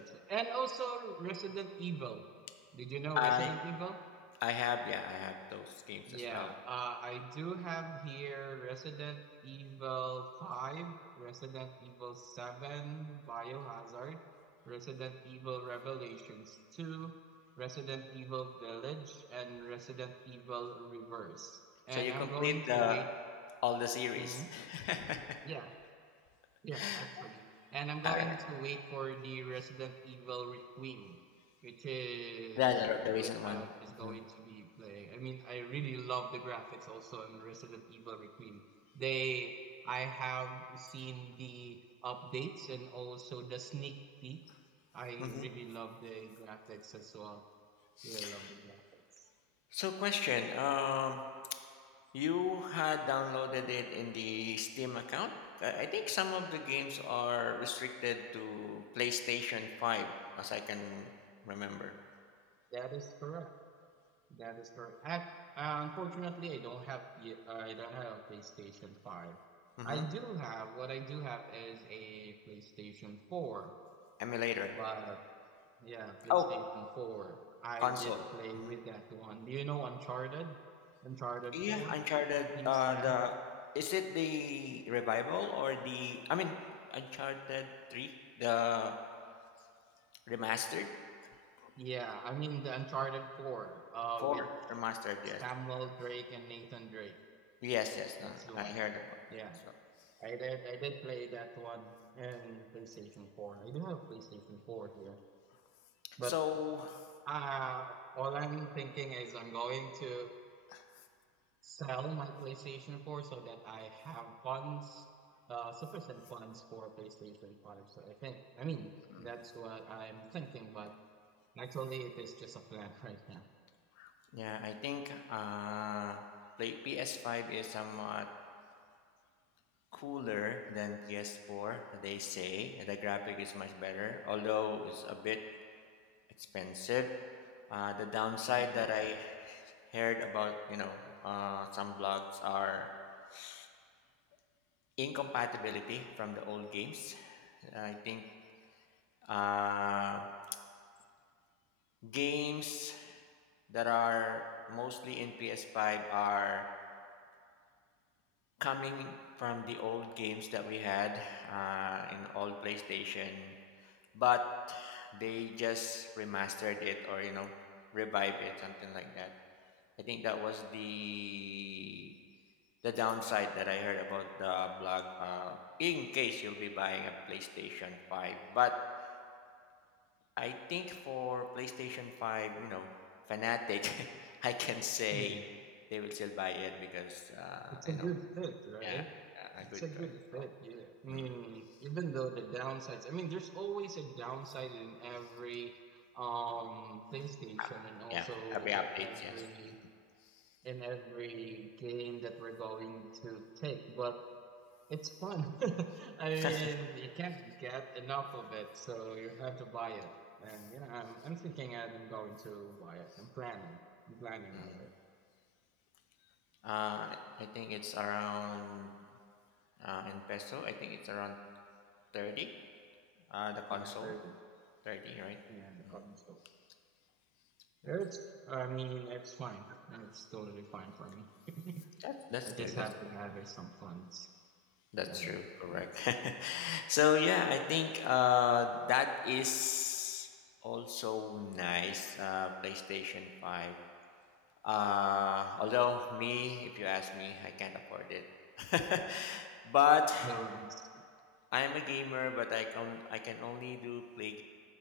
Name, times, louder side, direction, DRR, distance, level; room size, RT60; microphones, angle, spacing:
voice 1, 0.0-2.2 2.7-4.0 6.1-14.2 14.7-17.2 17.6-21.6 21.9-23.1 24.2-24.5 25.4-25.7 26.6-27.4 27.7-31.2 31.6-32.7 33.2-38.6 38.9-39.5 39.8-43.9 44.2-44.4 44.9-47.4 48.0-49.2 62.7-63.5 64.3-65.2 65.5-69.4 69.8-73.7 74.7-75.2 75.8-80.6 81.0-82.0 82.5-83.2 91.8-94.4 95.4-97.1 98.2-98.7 99.3-99.6 100.2-105.2 106.2-106.3 107.3-110.3 111.6-115.0 115.5-118.9 119.2-120.9 121.6-123.4 138.5-138.8 185.1-185.4 187.8-189.1 189.6-195.7 196.1-199.8 200.6-204.2 204.9-210.1 210.4-213.8 214.1-214.9 223.7-224.4 225.5-226.4 227.9-231.9 232.5-234.3 235.1-235.4 235.6-235.8 250.2-251.0, right 6 dB, 30° right, 8 dB, 0.4 m, -43 dB
voice 2, 3.2-3.5 4.4-6.5 21.9-23.0 23.6-25.4 26.7-27.1 28.0-28.3 32.6-33.6 34.0-34.2 45.2-45.5 48.0-48.5 49.7-51.2 52.1-55.3 55.6-61.1 61.4-61.9 69.8-70.1 74.2-74.7 76.3-76.5 77.8-78.2 78.6-78.7 81.5-83.3 83.7-86.6 86.9-88.1 88.4-88.9 90.3-90.9 91.6-91.7 94.2-95.4 97.6-99.1 106.2-107.1 110.7-110.8 119.2-119.3 124.0-126.2 126.6-128.3 129.9-135.4 136.5-137.1 137.7-139.6 139.9-142.9 143.3-143.7 145.0-148.2 149.3-150.2 152.0-153.2 153.7-154.4 154.7-156.6 158.6-163.5 163.8-167.5 167.9-169.3 170.0-172.1 172.8-178.7 180.4-182.9 183.3-185.4 185.9-188.0 188.8-189.0 189.4-189.8 191.1-191.3 197.6-197.7 198.1-199.4 206.4-206.6 213.2-213.3 214.5-214.8 216.6-218.9 219.8-221.4 222.1-222.5 223.3-224.2 224.8-225.4 225.8-226.0 232.0-232.9 234.9-240.3 240.6-243.8 244.6-248.2 248.6-250.4 251.5-254.4, left 9 dB, 65° left, 9 dB, 0.4 m, -36 dB
6.9 x 4.2 x 4.1 m, 2.2 s
supercardioid pair, 135°, 0 cm